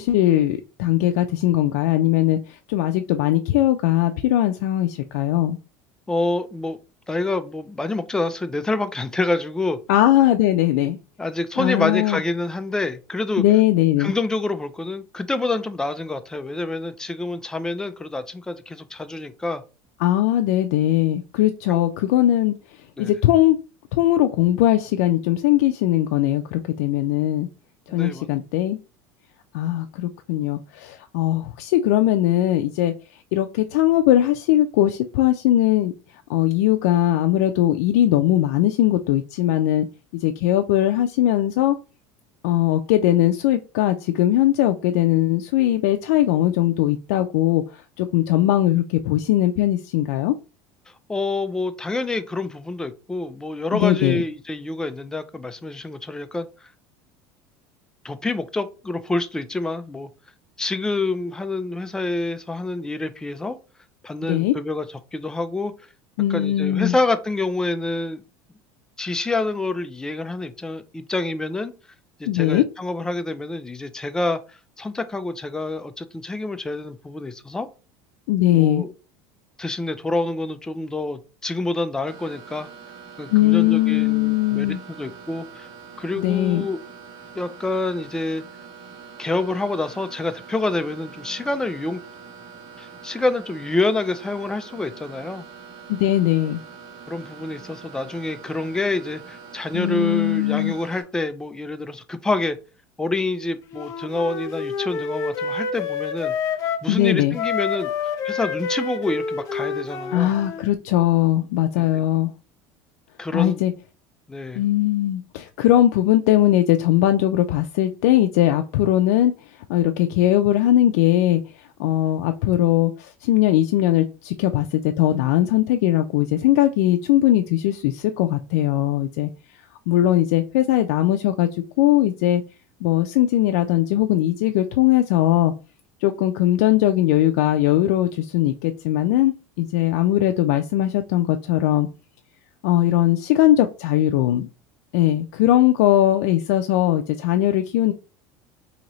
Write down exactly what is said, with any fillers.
실 단계가 되신 건가요? 아니면은 좀 아직도 많이 케어가 필요한 상황이실까요? 어 뭐 나이가 뭐 많이 먹지 않았어요. 네 살밖에 안 돼 가지고 아 네네네. 아직 손이 많이 아. 가기는 한데 그래도 네네네. 긍정적으로 볼 거는 그때보다는 좀 나아진 것 같아요. 왜냐면은 지금은 자면은 그래도 아침까지 계속 자주니까 아 네네. 경 그렇죠. 그거는 이제 네. 통 통으로 공부할 시간이 좀 생기시는 거네요, 그렇게 되면은 네 저녁 맞 시간 때. 아 그렇군요. 어 혹시 그러면은 이제 이렇게 창업을 하시고 싶어 하시는 어 이유가 아무래도 일이 너무 많으신 것도 있지만은 이제 개업을 하시면서 어 얻게 되는 수입과 지금 현재 얻게 되는 수입의 차이가 어느 정도 있다고 쪼끔 전망을 그렇게 보시는 편이신가요? 어 뭐 당연히 그런 부분도 있고 뭐 여러 네네. 가지 이제 이유가 있는데 아까 말씀해 주신 것처럼 약간 도피 목적으로 볼 수도 있지만 뭐 지금 하는 회사에서 하는 일에 비해서 받는 네. 급여가 적기도 하고 약간 이제 음. 회사 같은 경우에는 지시하는 거를 이행을 하는 입장 입장이면은 이제 제가 네. 창업을 하게 되면은 이제 제가 선택하고 제가 어쨌든 책임을 져야 되는 부분에 있어서 네. 뭐 대신에 돌아오는 거는 좀 더 지금보다는 나을 거니까 그 금전적인 음. 메리트도 있고 네. 그리고 약간 이제 개업을 하고 나서 제가 대표가 되면은 좀 시간을 유용 시간을 좀 유연하게 사용을 할 수가 있잖아요. 네네. 그런 부분에 있어서 나중에 그런 게 이제 자녀를 음. 양육을 할 때 뭐 예를 들어서 급하게 어린이집 뭐 등하원이나 유치원 등하원 같은 거 할 때 보면은 무슨 일이 네네. 생기면은 회사 눈치 보고 이렇게 막 가야 되잖아요. 아 그렇죠. 네네. 맞아요. 아 그런 이제 네. 음 그런 부분 때문에 이제 전반적으로 봤을 때 이제 앞으로는 어 이렇게 개업을 하는 게 어 앞으로 십 년, 이십 년을 지켜봤을 때 더 나은 선택이라고 이제 생각이 충분히 드실 수 있을 것 같아요. 이제 물론 이제 회사에 남으셔 가지고 이제 뭐 승진이라든지 혹은 이직을 통해서 쪼끔 금전적인 여유가 여유로워질 수는 있겠지만은 이제 아무래도 말씀하셨던 것처럼 어 이런 시간적 자유로움 예 그런 거에 있어서 이제 자녀를 키운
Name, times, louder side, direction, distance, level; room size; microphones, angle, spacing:
voice 1, 0.0-5.6 9.9-11.0 11.6-12.2 13.4-14.1 20.0-22.5 23.0-23.6 23.9-27.5 27.9-28.8 29.5-32.9 33.3-35.9 36.3-39.9 40.1-41.8 42.4-50.3 53.7-54.2 64.3-64.5 66.2-66.9 72.3-72.6 78.3-78.8 83.3-84.8 86.2-86.7 95.9-96.6 99.7-100.7 106.9-107.4 110.1-112.3 113.3-113.7 114.5-129.3 129.9-131.5 131.8-132.4 132.8-135.5 136.0-141.9 142.6-144.5 144.9-147.9, left 13 dB, 90° left, 0.3 m, -19 dB
voice 2, 6.1-6.8 7.1-9.8 11.2-13.4 14.0-19.6 21.7-21.8 23.0-23.1 27.9-28.3 51.1-56.7 58.0-60.1 60.6-63.6 64.0-64.9 65.1-65.7 66.3-68.2 69.0-71.7 72.2-74.4 74.8-77.7 78.5-78.9 79.6-82.7 83.2-85.7 86.0-86.8 87.4-88.4 89.2-92.0 92.8-95.5 97.1-102.6 103.0-106.3 106.8-107.9 108.2-110.3 111.8-111.9 113.2-113.6 114.3-114.6, left 2 dB, 10° left, 0.4 m, -27 dB
sound 1, 82.1-101.0, right 6 dB, 50° right, 1.3 m, -43 dB
Wind instrument woodwind instrument, 103.7-106.9 107.3-110.7, left 5 dB, 40° left, 0.7 m, -28 dB
4.0 x 2.8 x 3.0 m
cardioid pair, 150°, 8 cm